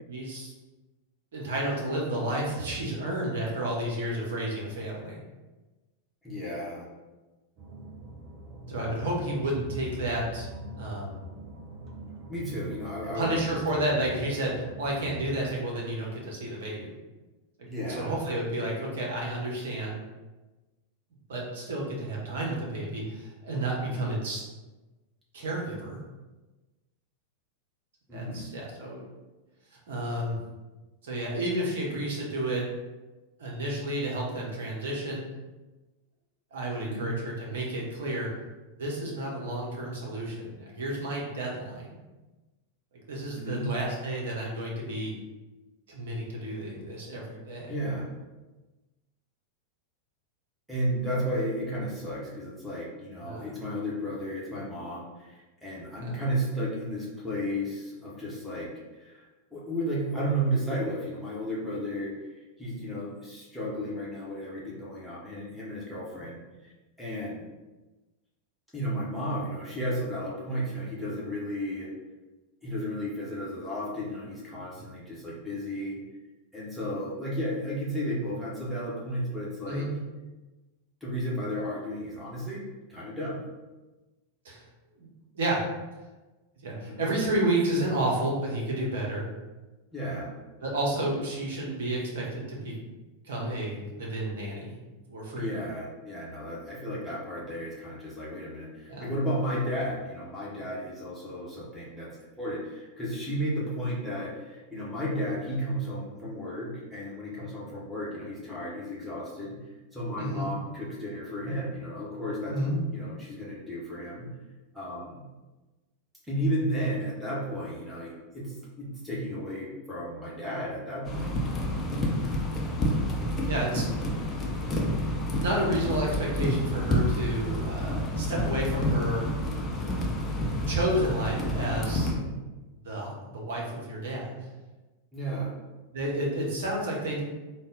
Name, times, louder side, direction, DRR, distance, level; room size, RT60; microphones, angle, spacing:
voice 1, 0.1-0.5 1.3-5.2 8.7-11.2 13.1-17.0 17.6-20.0 21.3-24.4 25.3-26.0 28.1-29.1 29.7-30.4 31.0-32.7 33.4-35.2 36.5-38.3 38.7-42.0 43.1-45.1 45.9-47.8 53.2-53.5 56.0-56.2 74.7-74.8 79.7-79.9 84.4-84.7 85.0-85.1 85.3-85.7 86.6-89.3 90.6-92.8 93.2-94.8 95.1-95.5 98.9-99.1 110.1-110.5 112.5-112.8 123.4-123.9 125.4-129.3 130.6-132.1 132.8-134.3 135.9-137.2, right 1 dB, 60° right, -2 dB, 1.0 m, -31 dB
voice 2, 6.2-6.9 12.3-13.9 17.7-18.1 23.8-24.1 28.1-28.5 36.8-37.1 43.3-43.7 47.7-48.1 50.7-66.7 67.0-67.4 68.7-71.9 72.6-76.0 76.5-79.9 81.0-82.6 82.9-83.4 86.7-87.1 89.9-90.3 95.3-109.6 109.9-114.3 114.7-115.2 116.2-121.5 132.0-132.4 135.1-135.5, equal, ahead, -7 dB, 1.3 m, -33 dB
sound 1, 7.6-15.5, right 1 dB, 40° right, 0.7 m, -43 dB
sound 2, 121.1-132.1, left 1 dB, 20° left, 0.7 m, -29 dB
4.0 x 2.4 x 3.8 m, 1.2 s
figure-of-eight pair, 90°, 0 cm